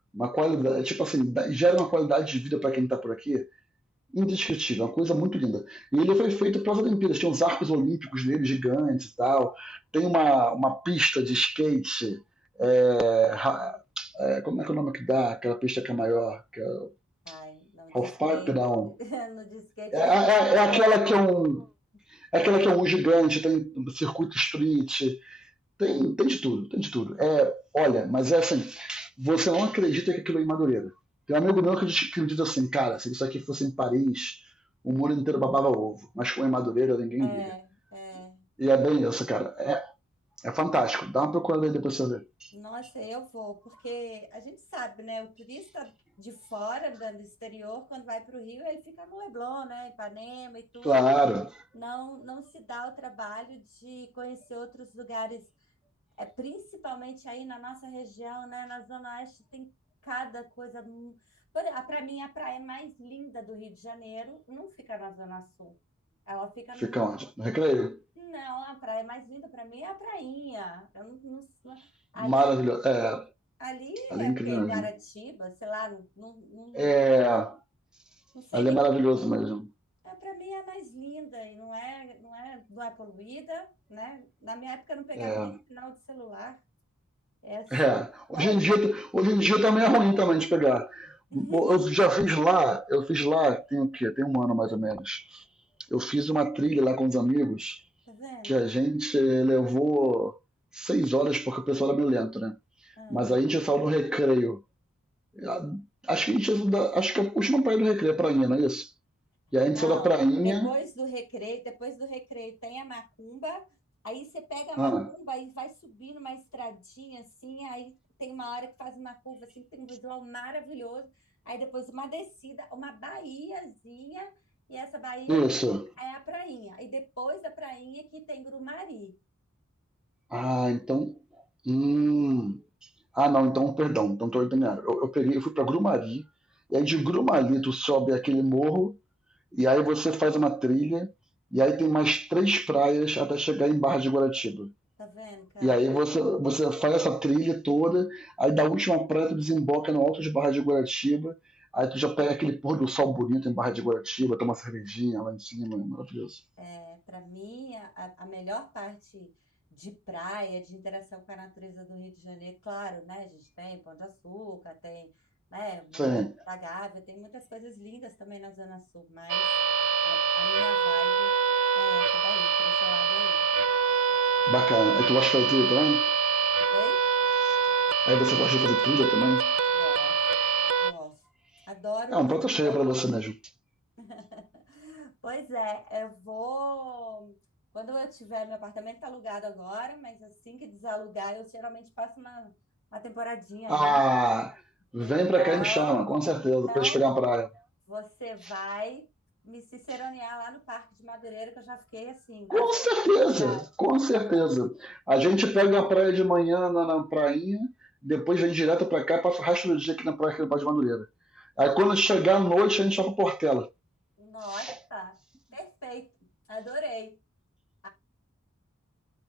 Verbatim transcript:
Uma qualidade, tipo assim, gera uma qualidade de vida para quem está por aqui indescritível, uma coisa muito linda. E ele foi feito para as Olimpíadas, tem os arcos olímpicos dele gigantes e tal, tem uma, uma pista de skate, é, é, como é que é o nome que dá? Aquela pista que é maior, que é Ai, não Halfpipe, não. No disquete, é, é, é aquela que é um é aquela que é um gigante, tem um circuito street, tem, tem de tudo, tem de tudo. É, olha, mas é assim, você não acredita que aquilo é em Madureira. Tem um amigo meu que diz, que diz assim, cara, se isso aqui fosse em Paris, o mundo inteiro babava ovo, mas com em Madureira ninguém liga. É, é. E é bem isso, cara. É, é fantástico. Dá uma procurada aí depois pra você ver. Nossa, eu vou, porque a gente sabe, né? O turista de fora, do exterior, quando vai para o Rio, ele fica no Leblon, né? Ipanema e tudo. Claro. Não, não se dá o trabalho de conhecer outros lugares, é, principalmente aí na nossa região, né? Na Zona Oeste tem cada coisa. Para mim, a praia mais linda do Rio de Janeiro não fica na Zona Sul. Ela fica no... Fica onde? No Recreio? Não, a praia mais linda para mim é a prainha. Eu não, não, ali, maravilhoso. É, ali, ali é incrível. Guaratiba, sei lá. Não, não, é, não sei ali é maravilhoso mesmo. É, para mim é mais linda e não é, não é, não é poluída, né? Na minha época eu não pegava é. nem sinal de celular. É, assim, é. Hoje em dia, hoje em dia também é ruim também de pegar. Eu já fiz lá, eu fiz lá, tem o quê? Tem um ano mais ou menos. Eu fiz uma trilha lá com os amigos, tá que a gente levou seis horas porque o pessoal era meio lento, né? Ah. Mas a gente saiu no Recreio. Acho que a gente acho que a última praia do Recreio é a prainha, não é isso? E aí a gente saiu da prainha. Depois do Recreio, depois do Recreio tem a Macumba. Aí você pega a Macumba ah. e vai subindo uma estradinha assim, aí tem uma hora que faz uma curva assim, que tem um visual maravilhoso. Aí depois uma descida, uma baiazinha, e essa baía Isso. é a prainha. E depois da prainha que tem Grumari. Ah, então... Hum... Ah, não, então, perdão, então tô entendendo. Eu, eu, peguei, eu fui pra Grumari, e aí de Grumari tu sobe aquele morro, e aí você faz uma trilha, e aí tem mais três praias até chegar em Barra de Guaratiba. Tá vendo, cara? E aí você, você faz essa trilha toda, aí da última praia tu desemboca no alto de Barra de Guaratiba, aí tu já pega aquele pôr do sol bonito em Barra de Guaratiba, toma uma cervejinha lá em cima, é maravilhoso. É, pra mim, a, a melhor parte de praia, de interação com a natureza do Rio de Janeiro, claro, né? A gente tem Pão de Açúcar, tem, né, da Gávea, tem muitas coisas lindas também na Zona Sul, mas a, a minha vibe é essa daí, por esse lado aí. Bacana. Aí tu gosta de fazer trilha também? Oi? Aí você gosta de fazer trilha também? Gosto, gosto. Adoro. É um prato cheio pra você mesmo. Pois é, eu vou... Quando eu tiver, meu apartamento tá alugado agora, mas assim que desalugar, eu geralmente passo uma, uma temporadinha. Ah, né? Vem pra cá e me chama, com certeza, então, pra gente pegar uma praia. Você vai me ciceronear lá no Parque de Madureira, que eu já fiquei assim. Com certeza, com certeza. A gente pega a praia de manhã na, na prainha, depois vem direto pra cá e passa o resto do dia aqui na praia, aqui no Parque de Madureira. Aí quando chegar à noite, a gente vai pra Portela. Nossa, perfeito, adorei.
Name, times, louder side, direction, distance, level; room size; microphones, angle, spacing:
voice 1, 0.1-3.5 4.1-12.2 12.6-16.9 17.3-17.4 17.9-18.9 19.9-21.7 22.3-25.4 25.8-30.9 31.3-34.4 34.8-37.4 38.6-39.9 40.4-42.2 50.8-51.6 66.8-68.0 72.2-73.3 74.1-74.9 76.7-77.6 78.5-79.7 85.2-85.5 87.7-88.1 88.4-95.4 95.9-97.8 98.4-100.4 100.7-102.6 103.1-104.6 105.4-108.9 109.5-110.7 114.8-115.1 125.3-125.9 130.3-131.1 131.7-132.6 133.1-136.2 136.7-139.0 139.5-141.1 141.5-144.7 145.6-151.3 151.7-156.4 165.9-166.3 174.5-176.1 177.4-177.6 178.1-179.5 182.1-183.4 193.7-194.6 194.9-197.5 202.5-207.7 208.0-211.1 211.6-213.7 214.5-214.7, right 1 dB, 5° right, 0.4 m, -25 dB
voice 2, 17.2-21.0 27.8-28.3 37.2-38.5 38.8-39.1 42.5-51.0 51.7-55.4 56.2-59.7 60.0-61.2 61.5-65.7 66.3-67.1 68.2-71.9 72.1-72.5 73.6-76.9 78.3-78.8 80.0-86.6 87.4-88.0 88.4-88.8 91.3-91.9 98.1-98.9 103.0-103.4 109.7-110.1 110.4-113.7 114.0-117.9 118.2-121.1 121.4-124.3 124.7-125.5 126.0-129.2 145.0-145.8 146.2-146.3 156.6-159.3 159.8-165.1 165.5-169.5 170.0-171.3 171.7-173.5 176.7-177.1 179.7-180.2 180.8-181.2 181.7-182.8 184.0-187.4 187.7-192.6 192.9-194.0 195.0-197.0 197.9-199.0 199.4-202.7 203.1-203.6 214.2-215.2 215.5-216.1 216.5-217.2 217.8-217.9, right 1 dB, 85° left, 5.4 m, -38 dB
sound 1, 169.3-180.9, right 6 dB, 80° right, 0.6 m, -24 dB
13.5 x 4.4 x 2.6 m
head